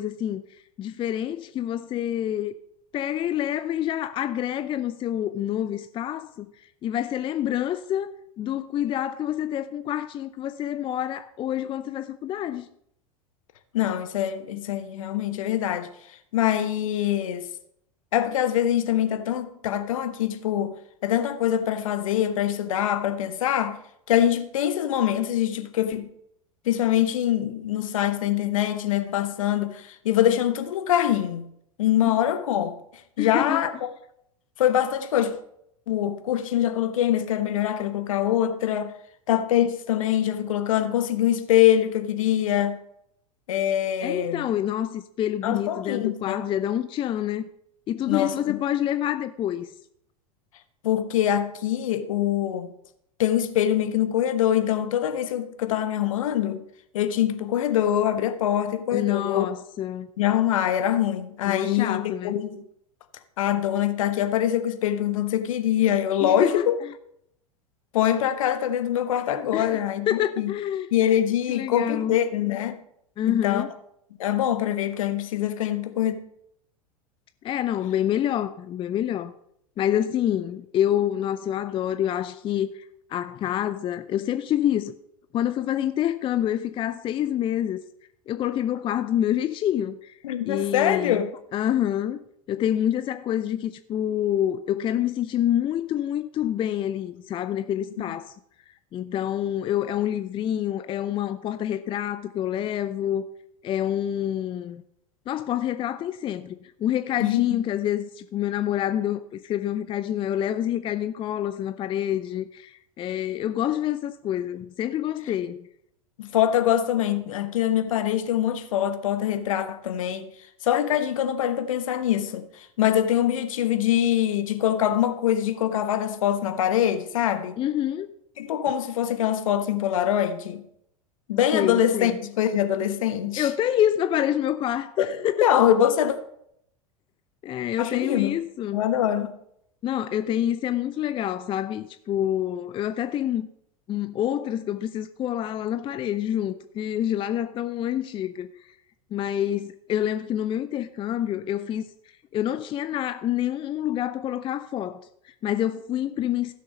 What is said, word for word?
assim, diferente que você pega e leva e já agrega no seu novo espaço e vai ser lembrança do cuidado que você teve com o quartinho que você mora hoje quando você faz faculdade. Não, isso é, isso aí realmente é verdade. Mas é porque às vezes a gente também tá tão, tá tão aqui, tipo, é tanta coisa pra fazer, pra estudar, pra pensar, que a gente tem esses momentos de tipo que eu fico, principalmente em- no site da internet, né, passando, e vou deixando tudo no carrinho. Uma hora eu compro. Já foi bastante coisa. Tipo, cortina já coloquei, mas quero melhorar, quero colocar outra. Tapetes também já fui colocando. Consegui um espelho que eu queria. É, É, então, e nossa, espelho aos bonito dentro do pouquinhos, né? quarto já dá um tchan, né? E tudo isso Nossa, você pode levar depois. porque aqui o... tem um espelho meio que no corredor. Então, toda vez que eu, que eu tava me arrumando, eu tinha que ir pro corredor, abrir a porta e ir pro corredor, Nossa, me arrumar. Era ruim. é Aí chato, né? depois a dona que tá aqui apareceu com o espelho perguntando se eu queria. Aí eu, lógico, põe pra cá, tá dentro do meu quarto agora. Aí tem que ir. E ele é Que de corpo legal. inteiro, né? Uhum. Então, é bom pra ver, porque aí não precisa ficar indo pro corredor. É, não, bem melhor, cara, bem melhor. Mas assim, eu, nossa, eu adoro, eu acho que a casa, eu sempre tive isso. Quando eu fui fazer intercâmbio, eu ia ficar seis meses, eu coloquei meu quarto do meu jeitinho. É E, sério? aham, eu tenho muito essa coisa de que, tipo, eu quero me sentir muito, muito bem ali, sabe, naquele espaço. Então, eu, é um livrinho, é uma, um porta-retrato que eu levo, é um. Nossa, porta-retrato tem sempre. Um recadinho que às vezes, tipo, meu namorado me deu- escreveu um recadinho, aí eu levo esse recadinho e colo assim na parede. É, eu gosto de ver essas coisas, sempre gostei. Foto eu gosto também. Aqui na minha parede tem um monte de foto, porta-retrato também. Só um recadinho que eu não parei pra pensar nisso. Mas eu tenho o objetivo de, de colocar alguma coisa, de colocar várias fotos na parede, sabe? Uhum, Tipo como se fosse aquelas fotos em Polaroid. Bem sei, sei. adolescente, coisa de Eu adolescente. tenho isso na parede do meu quarto. Não, você é É, eu acho tenho lindo. Eu isso. adoro. Não, eu tenho isso, é muito legal, sabe? Tipo, eu até tenho hum, outras que eu preciso colar lá na parede junto, que as de lá já estão antigas. Mas eu lembro que no meu intercâmbio eu fiz, eu não tinha na, nenhum lugar para colocar a foto, mas eu fui imprimir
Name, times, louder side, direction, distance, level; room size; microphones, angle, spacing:
voice 1, 0.0-2.5 2.9-6.5 6.8-8.1 8.4-12.7 32.1-32.2 33.2-33.6 44.0-47.5 47.9-49.7 58.9-60.1 61.4-62.4 66.2-66.9 69.5-70.9 71.5-72.2 73.2-73.7 77.4-79.3 79.8-82.8 83.1-84.9 85.3-87.8 88.3-90.2 90.5-91.2 91.5-92.2 92.5-98.3 98.9-103.2 103.6-104.8 105.3-115.7 127.6-128.1 131.5-132.2 133.4-135.5 137.4-138.8 139.8-143.5 143.9-148.7 149.1-156.5, left 11 dB, 25° left, 0.5 m, -27 dB
voice 2, 13.7-17.5 18.1-20.7 21.0-23.8 24.1-26.1 26.6-31.4 31.8-32.8 33.2-33.7 34.6-35.4 35.9-38.9 39.3-42.8 43.5-44.4 45.4-46.4 48.1-48.6 50.8-52.7 53.2-56.6 56.9-59.5 60.2-62.6 63.4-66.8 67.9-70.5 70.9-72.8 73.3-73.7 74.2-76.2 90.2-91.3 98.0-98.1 107.2-107.4 116.2-120.3 120.6-127.6 128.4-130.6 131.3-133.5 135.0-136.2 137.8-138.3 138.7-139.3, left 11 dB, 65° left, 1.2 m, -24 dB
15.5 x 6.5 x 5.3 m
figure-of-eight pair, 85°, 19 cm